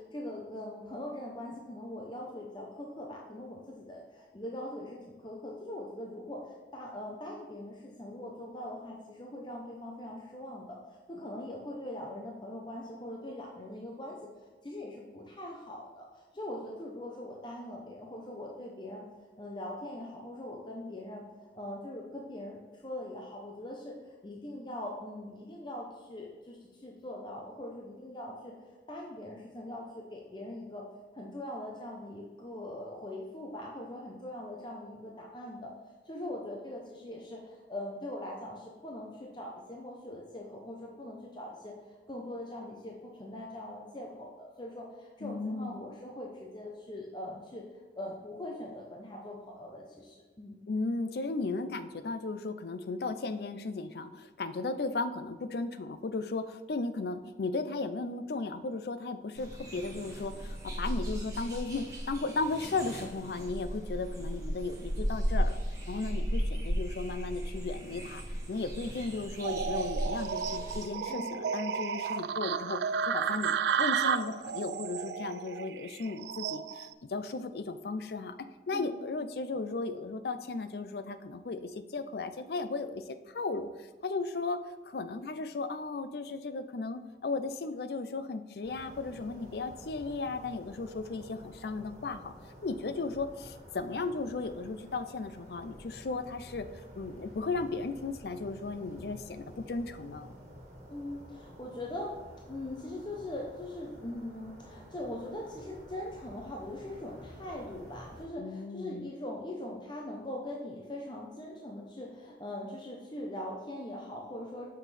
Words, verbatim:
这个呃朋友之间的关系，可能我要求也比较苛刻吧，可能我自己的一个要求也是挺苛刻的。就是我觉得如果答呃答应别人的事情，如果做不到的话，其实会让对方非常失望的，就可能也会对两个人的朋友关系或者对两个人的一个关系，其实也是不太好的。所以我觉得，就如果说我答应了别人，或者说我对别人嗯、呃、聊天也好，或者说我跟别人呃就是跟别人说了也好，我觉得是一定要嗯一定要去就是去做到的，或者说一定要去答应别人的事情，要去给别人一个很重要的这样的一个回复吧，或者说很重要的这样的一个答案的。所以说我觉得这个其实也是呃对我来讲是不能去找一些莫须有的借口，或者说不能去找一些更多的这样的一些不存在这样的借口的。所以说这种情况我是会直接去呃去呃不会选择跟他做朋友的。其实嗯嗯，其实你能感觉到，就是说可能从道歉这件事情上感觉到对方可能不真诚了，或者说对你可能你对他也没有那么重要，或者说他也不是特别的就是说呃把你就是说当回当回当回事儿的时候哈，你也会觉得可能你们的友谊就到这儿，然后呢你会选择就是说慢慢的去远离他，可能也不一定就是说也没有原谅这这件事情了，但是这件事情过了之后，就好像你认清了一个朋友，或者说这样就是说也是你自己比较舒服的一种方式哈。哎，那有的时候其实就是说有的时候道歉呢，就是说他可能会有一些借口呀，其实他也会有一些套路，他就说可能他是说哦，就是这个可能呃我的性格就是说很直呀，或者什么你不要介意啊，但有的时候说出一些很伤人的话哈。你觉得就是说怎么样，就是说有的时候去道歉的时候啊，你去说他是嗯不会让别人听起来就是说你这显得不真诚呢？嗯，我觉得嗯其实就是就是嗯这我觉得其实真诚的话，我觉得是一种态度吧，就是就是一种一种他能够跟你非常真诚的去嗯、呃、就是去聊天也好，或者说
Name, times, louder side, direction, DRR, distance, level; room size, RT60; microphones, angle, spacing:
voice 1, 0.0-10.8 11.1-14.2 14.6-19.0 19.4-30.8 31.1-35.7 36.0-47.6 47.9-50.6 71.1-71.4 78.7-79.0 100.9-114.7, left 1 dB, 25° left, -2 dB, 0.8 m, -41 dB
voice 2, 45.2-45.8 50.7-65.6 65.9-68.2 68.5-78.3 78.7-96.7 97.0-100.3 108.4-109.1, left 3 dB, 60° left, 11 dB, 0.5 m, -35 dB
sound 1, 59.4-70.8, equal, 20° right, 1.3 m, -35 dB
sound 2, 69.4-76.9, right 7 dB, 70° right, 0.3 m, -32 dB
sound 3, 88.6-108.3, equal, 40° right, 2.2 m, -51 dB
7.3 x 5.8 x 3.3 m, 1.3 s
head